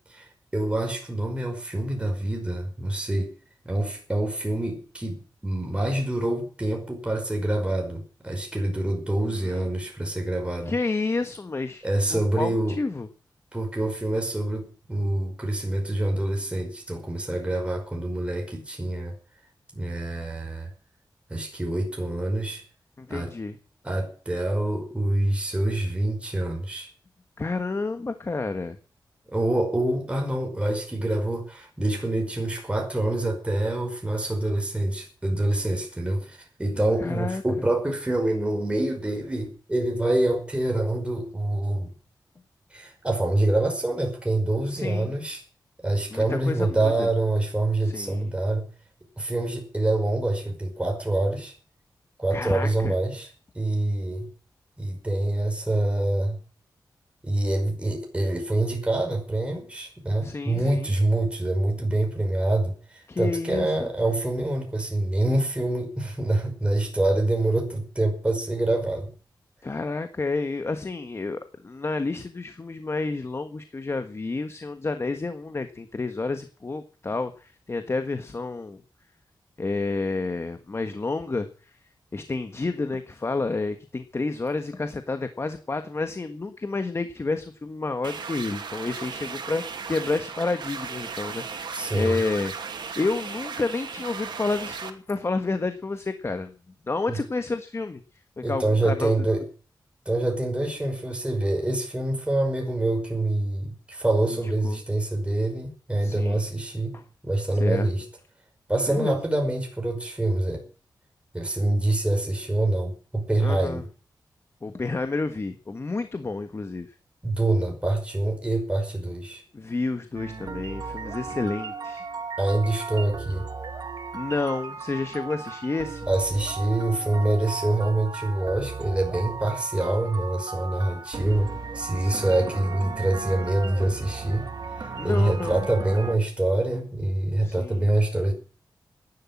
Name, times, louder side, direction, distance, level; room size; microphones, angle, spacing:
voice 1, 0.1-3.3 3.7-5.2 5.4-10.7 11.8-12.8 13.5-19.2 19.8-20.7 21.3-22.6 23.1-23.3 23.8-26.9 29.3-41.9 42.7-45.4 45.8-48.7 49.2-51.5 52.2-53.3 53.6-54.3 54.8-56.4 57.2-69.1 91.7-92.2 97.1-97.2 98.4-99.4 100.1-107.0 107.2-108.0 108.7-110.6 111.3-113.8 117.2-119.4 122.4-123.5 126.1-134.5 135.0-138.3, right 2 dB, 15° right, 5.6 m, -26 dB
voice 2, 9.3-9.7 10.6-13.1 23.0-23.6 27.4-28.8 37.0-37.4 44.7-45.1 46.1-47.1 47.8-48.3 52.3-53.0 60.2-60.9 63.1-63.9 69.6-78.8 79.6-81.5 82.1-92.5 92.9-96.5 96.9-98.0 98.4-99.1 104.6-104.8 106.0-106.4 106.9-107.0 107.5-107.9 108.9-109.2 113.4-113.8 114.6-116.9 119.5-122.0 124.1-126.1 132.0-132.5 135.0-135.6 137.4-137.9, left 3 dB, 35° left, 1.5 m, -30 dB
sound 1, 88.0-94.9, right 5 dB, 90° right, 2.7 m, -36 dB
sound 2, 120.1-136.2, right 5 dB, 65° right, 2.4 m, -36 dB
15.0 x 11.5 x 7.4 m
wide cardioid pair, 95°, 8 cm